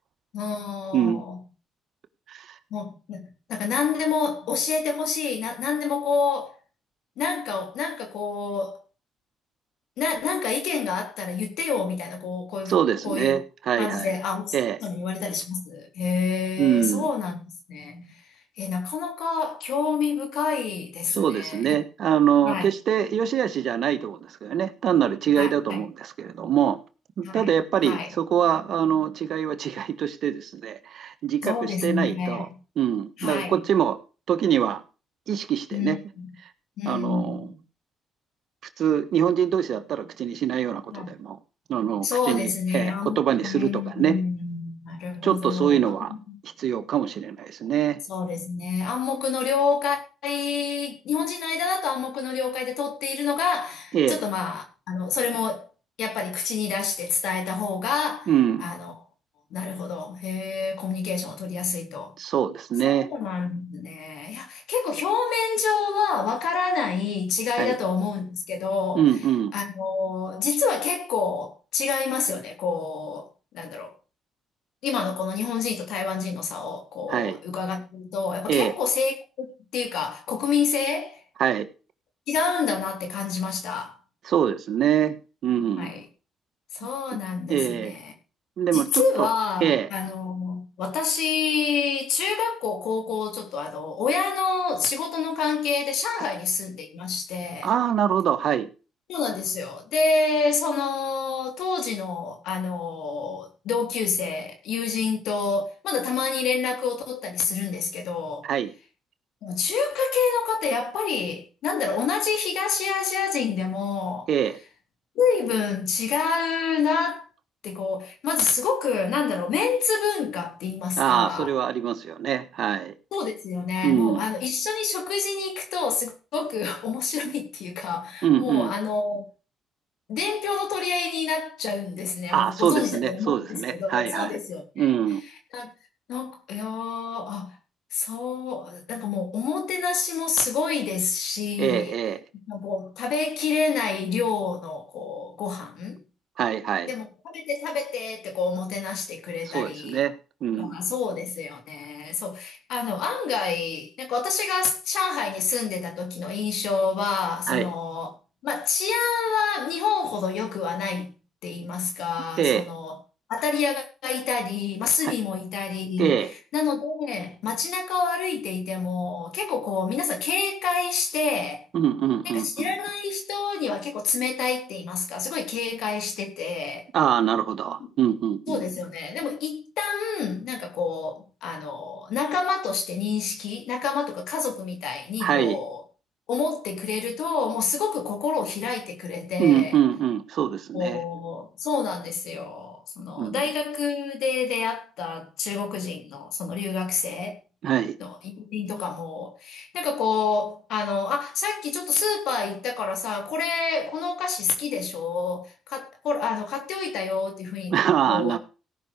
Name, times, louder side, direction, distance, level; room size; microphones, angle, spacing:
voice 1, 0.3-1.4 2.7-3.2 3.5-6.6 7.2-8.8 10.0-12.7 13.0-13.4 13.8-14.5 14.8-17.4 17.7-18.2 18.6-21.8 22.4-22.7 25.4-25.8 27.2-27.5 27.8-28.1 31.4-32.5 33.2-33.6 35.7-36.3 36.8-37.4 40.9-41.1 42.0-45.9 46.3-46.4 48.1-55.7 56.0-58.3 58.6-58.9 59.5-62.1 62.8-69.1 69.5-73.3 73.5-73.9 74.8-81.2 82.3-84.0 85.8-86.0 86.7-88.1 88.7-97.7 99.1-108.5 109.4-114.3 115.2-117.3 117.6-121.5 123.1-129.3 130.1-134.9 135.5-135.7 136.1-137.5 137.9-141.9 142.5-146.0 146.9-150.0 150.6-158.1 158.4-161.1 161.4-163.0 163.3-166.1 166.5-171.6 172.2-176.9 178.5-185.8 186.3-189.7 190.7-197.4 198.0-208.4, left 5 dB, 80° left, 3.6 m, -28 dB
voice 2, 12.7-14.2 14.5-14.8 16.6-17.1 21.1-26.8 27.2-32.5 32.8-34.0 34.3-34.8 35.3-36.0 36.8-37.5 38.8-41.4 41.7-44.2 45.2-46.1 46.4-48.0 53.9-54.2 58.3-58.6 62.2-63.1 67.6-67.8 68.9-69.5 77.1-77.4 78.5-78.7 81.4-81.7 84.2-85.2 85.4-85.9 87.5-88.0 88.6-89.3 89.6-89.9 97.6-98.7 108.4-108.7 114.3-114.6 121.0-122.9 123.8-124.2 127.2-127.3 128.2-128.7 132.3-134.4 134.8-135.2 141.6-142.2 146.4-146.9 149.4-150.1 150.4-150.8 157.5-157.6 162.4-162.6 165.0-165.1 166.0-166.3 171.7-172.7 176.9-178.6 185.2-185.6 189.4-191.0 193.2-193.4 197.6-198.0 207.7-208.4, right 9 dB, 65° right, 1.5 m, -24 dB
17.0 x 6.0 x 6.6 m
cardioid pair, 90°, 0 cm